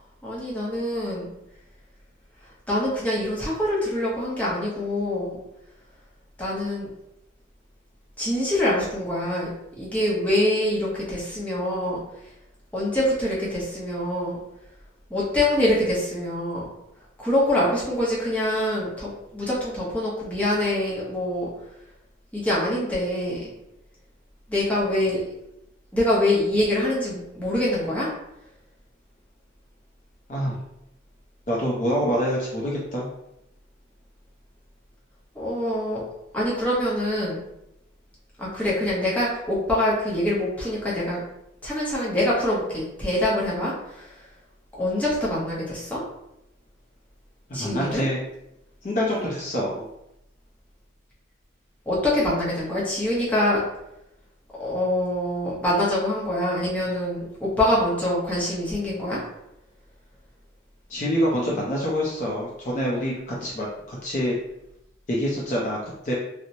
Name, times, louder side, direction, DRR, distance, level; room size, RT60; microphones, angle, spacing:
voice 1, 0.2-1.3 2.7-5.4 6.4-6.9 8.2-9.5 9.8-12.0 12.7-14.4 15.1-16.7 17.2-21.5 22.3-23.4 24.5-25.2 25.9-28.1 35.3-36.0 36.3-37.4 38.4-41.2 41.6-44.1 44.8-46.0 47.5-48.1 51.9-53.6 54.6-59.2, left 1 dB, 10° left, -7 dB, 0.7 m, -25 dB
voice 2, 31.5-33.1 47.5-48.2 48.8-49.9 60.9-64.3 65.1-66.1, equal, 40° left, -4 dB, 0.5 m, -26 dB
2.8 x 2.0 x 2.7 m, 0.84 s
head